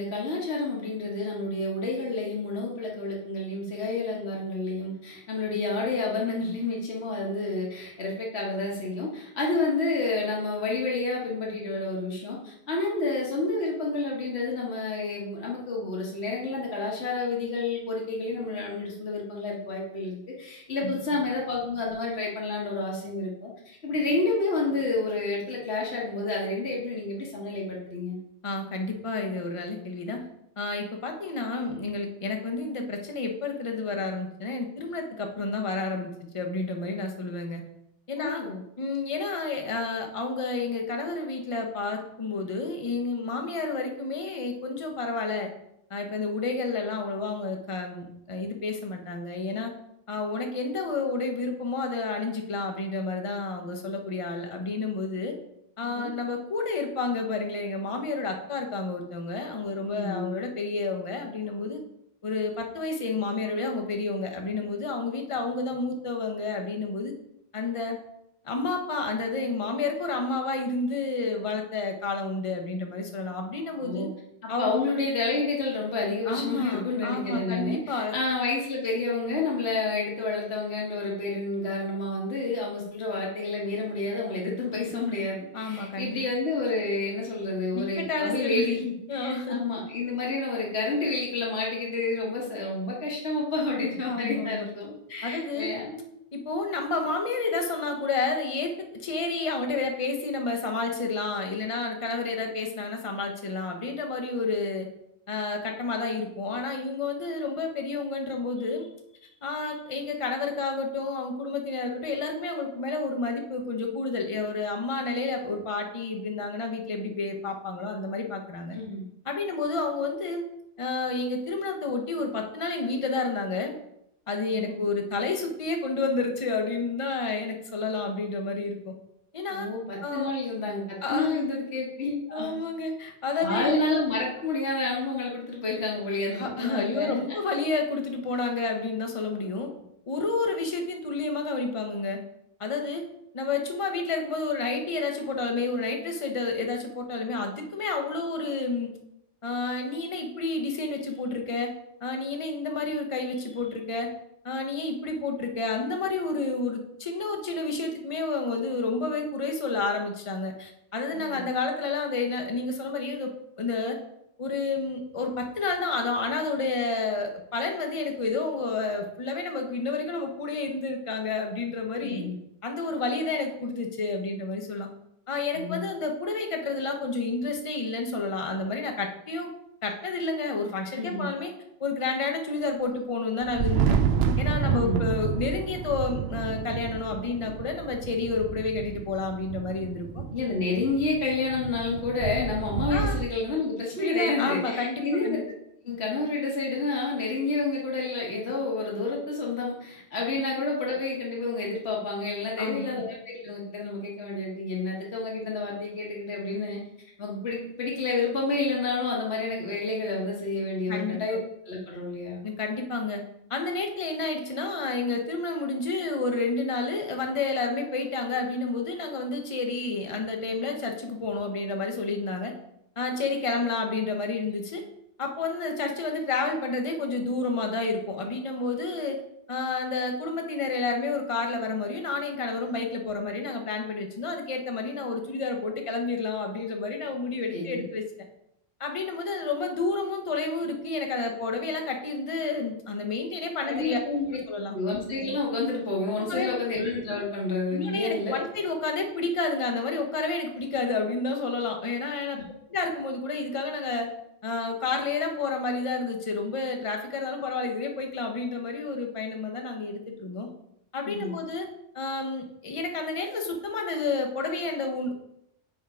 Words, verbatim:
கலாச்சாரம் அப்படின்றது நம்மளுடைய உடைகள்லயும், உணவு பழக்கவழக்கங்கள்லயும், சிகை அலங்காரங்கள்லயும், நம்மளுடைய ஆடை ஆபரணங்கள்லயும் நிச்சயமா வந்து ரிஃப்ளெக்ட் ஆக தான் செய்யும். அது வந்து நம்ம வழி வழியா பின்பற்றிட்டு வர ஒரு விஷயம். ஆனா, இந்த சொந்த விருப்பங்கள் அப்படின்றது நம்ம நமக்கு ஒரு சில நேரங்கள்ல அந்த கலாச்சார விதிகள், கோரிக்கைகளையும் நம்ம நம்மளுடைய சொந்த விருப்பங்களா இருக்க வாய்ப்புகள் இருக்கு. இல்ல புதுசா நம்ம எதாவது பார்க்கும்போது அந்த மாரி ட்ரை பண்ணலான்ற ஒரு ஆசையும் இருக்கும். இப்படி ரெண்டுமே வந்து ஒரு இடத்துல கிளாஷ் ஆகும்போது, அது ரெண்டும் எப்படி நீங்க எப்படி சமநிலைப்படுத்துறீங்க? ஆ கண்டிப்பா இது ஒரு நல்ல கேள்விதான். ஆ இப்ப பார்த்தீங்கன்னா, எங்களுக்கு எனக்கு வந்து இந்த பிரச்சனை எப்ப இருக்கிறது வர ஆரம்பிச்சுச்சுன்னா, என் திருமணத்துக்கு அப்புறம் தான் வர ஆரம்பிச்சுச்சு அப்படின்ற மாரி நான் சொல்லுவேங்க. ஏன்னா, ஓ! ம் ஏன்னா அ அவங்க எங்க கணவர் வீட்ல பார்க்கும்போது, எங்க மாமியார் வரைக்குமே கொஞ்சம் பரவால்ல. அ இப்ப இந்த உடைகள்லலாம் அவ்வளவா அவங்க க அஹ் இது பேச மாட்டாங்க. ஏன்னா, அ உனக்கு எந்த உ உடை விருப்பமோ அத அணிஞ்சுக்கலாம் அப்படின்ற மாரி தான் அவங்க சொல்லக்கூடிய ஆள். அப்படின்னும்போது, ஆ ம்ஹ்ம். நம்ம கூட இருப்பாங்க பாருங்களேன், எங்க மாமியாரோட அக்கா இருக்காங்க ஒருத்தவங்க. அவங்க ரொம்ப ம். அவங்களோட பெரியவங்க. அப்படின்னும்போது, ஒரு பத்து வயசு எங்க மாமியார விட அவங்க பெரியவங்க. அப்படின்னும்போது, அவங்க வீட்ல அவங்க தான் மூத்தவங்க அப்படின்னும்போது, அந்த அம்மா, அப்பா அதாவது எங்க மாமியாருக்கு ஒரு அம்மாவா இருந்து வளர்த்த காலம் உண்டு அப்படின்ற மாரி சொல்லலாம். ஓ! அப்படின்னும்போது, அப்ப அவங்க அவங்களுடைய தலையீடுகள் ரொம்ப அதிகபட்சமா ஆமா, இருக்கும்னு ஆமா. நெனைக்கிறேன் நானு. கண்டிப்பா. ஆ வயசுல பெரியவங்க, நம்மள எடுத்து வளர்த்தவங்கன்ற ஒரு பேரின் காரணமா வந்து, அவங்க சொல்ற வார்த்தைகள மீற முடியாது. அவங்கள எதிர்த்தும் பேச முடியாது. ஆமா. இப்படி கண்டிப்பா. வந்து ஒரு என்ன சொல்றது? ஒரு இக்கட்டான கம்பி வேலி சூழ்நிலை. ஆ. ஆமா. இந்த மாதிரியான ஒரு கரண்ட் வேலிக்குள்ள மாட்டிக்கிட்டு ரொம்ப ச ரொம்ப கஷ்டமப்பா அப்படின்ற மாரி தான் ஆமாமா. இருக்கும். அதாவது இல்லையா? இப்போ நம்ம மாமியார் ஏதாவது சொன்னா கூட, அத ஏத்து சரி அவங்கட்ட ஏதாவது பேசி நம்ம சமாளிச்சிடலாம். இல்லன்னா கணவர் ஏதாவது பேசினாங்கன்னா சமாளிச்சிடலாம். அப்படின்ற மாரி ஒரு அ கட்டமா தான் இருக்கும். ஆனா இவங்க வந்து ரொம்ப பெரியவங்கன்றபோது, ஆ எங்க கணவருக்காகட்டும், அவங்க குடும்பத்தினராகட்டும் எல்லாருக்குமே அவங்களுக்கு மேல ஒரு மதிப்பு கொஞ்சம் கூடுதல். எ ஒரு அம்மா நிலையில ஒரு பாட்டி இப்படி இருந்தாங்கன்னா, வீட்ல எப்படி பே பார்ப்பாங்களோ அந்த மாரி பார்க்குறாங்க. ம்ஹ்ம். அப்படின்னும்போது அவங்க வந்து அ எங்க திருமணத்த ஒட்டி ஒரு பத்து நாள் எங்க வீட்ல தான் இருந்தாங்க. அது ஓ! எனக்கு ஒரு தலை சுத்தியே கொண்டு வந்துருச்சு அப்படின்னு தான் எனக்கு சொல்லலாம் அப்படின்ற மாரி இருக்கும். ஏன்னா, ஓ! ஆ பத்து நாள் இருந்தாங்க. ஆ பத்து நாள் இருந்ததுக்கு எப்படி? ஆமாங்க. அதாவது வாழ்நாள்ல மறக்க முடியாத அனுபவங்கள குடுத்துட்டு போயிருக்காங்க போலயே அந்த அ பத்து ஐயோ! நாள்ல. ரொம்ப வலிய குடுத்துட்டு போனாங்க அப்படின்னு தான் சொல்ல முடியும். ஒரு ஒரு விஷயத்தையும் துல்லியமா கவனிப்பாங்கங்க. அதாவது நம்ம சும்மா வீட்ல இருக்கும்போது ஒரு நைட்டி ஏதாச்சும் போட்டாலுமே, ஒரு நைட் ட்ரெஸ் எத ஏதாச்சும் போட்டாலுமே, அதுக்குமே அவ்ளோ ஒரு ஆ "நீ என்ன இப்படி டிசைன் வச்சு போட்டுருக்க? ஆ நீ என்ன இந்த மாரி ஒரு கை வச்சு போட்டுருக்க? ஆ நீ ஏன் இப்படி போட்டுருக்க?" அந்த மாரி ஒரு ஒரு சின்ன ஒரு சின்ன விஷயத்துக்குமே அவங்க வந்து ரொம்பவே குறை சொல்ல ஆரம்பிச்சுட்டாங்க. அதாவது நாங்க ஓ! அந்த காலத்துலலாம் அந்த என்ன நீங்க சொன்ன மாரி இந்த இந்த ஒரு ஒரு பத்து நாள் தான். அதான் ஆனா அதோடைய பலன் வந்து எனக்கு ஏதோ ஃபுல்லாவே நமக்கு இன்ன வரைக்கும் நம்ம கூடயே இருந்திருக்காங்க அப்படின்ற மாரி, ம்ஹ்ம். அந்த ஒரு வலிய தான் எனக்கு குடுத்துச்சு அப்படின்ற மாரி சொல்லலாம். ஆ எனக்கு வந்து ம். அந்த புடவை கட்டுறதுலாம் கொஞ்சம் இன்ட்ரெஸ்ட்டே இல்லன்னு சொல்லலாம். அந்த மாரி நான் கட்டியும் கட்னது இல்லங்க. ஒரு ஃபங்ஷனுக்கே ம்ஹ்ம். போனாலுமே ஒரு கிராண்டான சுடிதார் போட்டு போணும்னு தான் நான் விரும்புவேன். ஏன்னா நம்ம ம்ஹ்ம். இப்ப நெருங்கிய தோ அ கல்யாணம் அப்படின்னா கூட நம்ம சரி ஒரு புடவை கட்டிட்டு போலாம் அப்படின்ற மாரி இருந்திருக்கும். இல்ல இந்த நெருங்கிய கல்யாணம்னாலும் கூட, நம்ம அம்மா ஆ வீட்டு சைடுகள்னா நமக்கு பிரச்சனை சுடிதார் கிடையாது. ஆமா. கண்டிப்பா, இது கண்டிப்பா. என் கணவர் வீட்டு சைடுனா, நெருங்கியவங்க கூட இல்ல. ஏதோ ஒரு தூரத்து சொந்தம் அப்டின்னா கூட புடவை கண்டிப்பா அவங்க எதிர்பார்ப்பாங்க. இல்லனா ஆமா. தேவையில்லாத வார்த்தைகள் அவங்க கிட்ட நம்ம கேட்க வேண்டியிருக்கு. என்னத்துக்கு அவங்க கிட்ட இந்த வார்த்தைய கேட்டுக்கிட்டு அப்டின்னு நமக்கு பிடிக் பிடிக்கல, விருப்பமே இல்லனாலும் அந்த மாதிரியான வேலைகள வந்து செய்ய வேண்டிய ஒரு கண்டிப்பா. கட்டாயத்துக்கு தள்ளப்படுறோம் இல்லையா? ம். கண்டிப்பாங்க. அந்த நேரத்துல என்ன ஆயிடுச்சுன்னா, எங்க திருமணம் முடிஞ்சு ஒரு ரெண்டு நாளு வந்த எல்லாருமே போயிட்டாங்க அப்டின்னும்போது, நாங்க வந்து சரி அந்த டைம்ல சர்ச்சுக்கு போணும் அப்டின்ற மாரி சொல்லியிருந்தாங்க. ஆ சரி கிளம்பலாம் அப்டின்ற மாரி இருந்துச்சு. அப்போ வந்து சர்ச் வந்து டிராவல் பண்றதே கொஞ்சம் தூரமா தான் இருக்கும். அப்டின்னும்போது, ஆ அந்த குடும்பத்தினர் எல்லாருமே ஒரு கார்ல வர மாரியும், நானும் என் கணவரும் பைக்ல போற மாரியும் நாங்க பிளான் பண்ணி வச்சிருந்தோம். அதுக்கேத்த மாரி நான் ஒரு சுடிதார போட்டு கிளம்பிர்லாம் அப்டின்ற மாரி நான் முடிவெடுத்து சரி. எடுத்து வச்சுட்டேன். அப்டின்னும்போது அது ரொம்ப தூரமும், தொலைவும் இருக்கு. எனக்கு அந்த புடவையெல்லாம் கட்டியிருந்து அந்த மெயின்டெய்னே பண்ண தனியா போ தெரியாதுன்னு சொல்லலாம். முடியாது. ஒன் சைட்லாம் உட்காந்துட்டு போகணும். ஒன் இன்னொன்னு சைட்ல உட்காந்து எவ்வளோ டிராவல் பண்றது இன்னொன்னு எனக்கு முடியாதுல்ல? ஒன் சைடு உட்காந்தே பிடிக்காதுங்க. அந்த மாரி உட்காரவே எனக்கு பிடிக்காது அப்டின்னு தான் சொல்லலாம். ஏன்னா நான் பிரெக்னன்ட்டா இருக்கும்போது கூட இதுக்காக நாங்க அ கார்லயே தான் போற மாரி தான் இருந்துச்சு. ரொம்ப டிராஃபிக்கா இருந்தாலும் பரவால்ல. இதுலயே போய்க்கலாம் அப்டின்ற மாரி ஒரு பயணமா தான் நாங்க எடுத்துட்டு இருந்தோம். ம்ஹ்ம். அப்டின்னும்போது, அம் எனக்கு அந்த நேரத்துல சுத்தமா அந்த புடவைய அந்த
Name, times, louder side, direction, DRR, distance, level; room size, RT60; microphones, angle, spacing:
voice 1, 0.0-28.2 38.2-38.6 55.8-56.1 59.8-60.3 73.8-74.1 74.4-96.2 118.7-119.0 124.5-124.8 129.5-132.5 133.4-137.2 139.5-139.7 161.1-161.4 172.0-172.4 175.5-175.8 181.0-181.3 184.6-185.0 190.3-195.4 195.8-206.8 207.2-211.4 211.7-212.4 237.5-237.9 243.6-244.4 244.7-248.4 252.3-252.4 261.0-261.3, left 3 dB, 65° left, -2 dB, 1.5 m, -29 dB
voice 2, 28.4-30.2 30.6-37.6 38.1-38.4 38.8-45.5 45.9-49.7 50.1-55.3 55.8-61.8 62.2-67.1 67.5-68.0 68.4-74.1 74.5-74.7 76.2-78.2 85.5-86.2 87.7-89.6 94.0-94.7 95.2-95.7 96.3-104.9 105.3-108.9 109.4-118.8 119.2-120.4 120.8-123.7 124.3-128.9 129.3-129.7 130.0-130.3 131.0-131.6 132.3-133.8 136.3-139.7 140.1-142.2 142.6-143.0 143.3-148.9 149.4-151.7 152.0-154.1 154.4-164.0 164.4-172.2 172.6-174.9 175.3-179.5 179.8-181.5 181.8-184.0 184.4-190.2 192.9-193.2 194.0-195.4 202.6-203.0 210.9-211.4 212.4-213.2 213.5-222.5 223.0-224.8 225.2-229.2 229.5-238.0 238.8-244.0 244.5-244.8 246.2-246.6 247.7-252.4 252.7-254.1 254.4-260.5 260.9-261.7 261.9-265.2, left 3 dB, 30° left, 3 dB, 0.8 m, -30 dB
Thunder, 183.4-193.3, right 7 dB, 65° right, 0.8 m, -29 dB
7.1 x 3.6 x 4.8 m, 0.79 s
omnidirectional pair, 1.2 m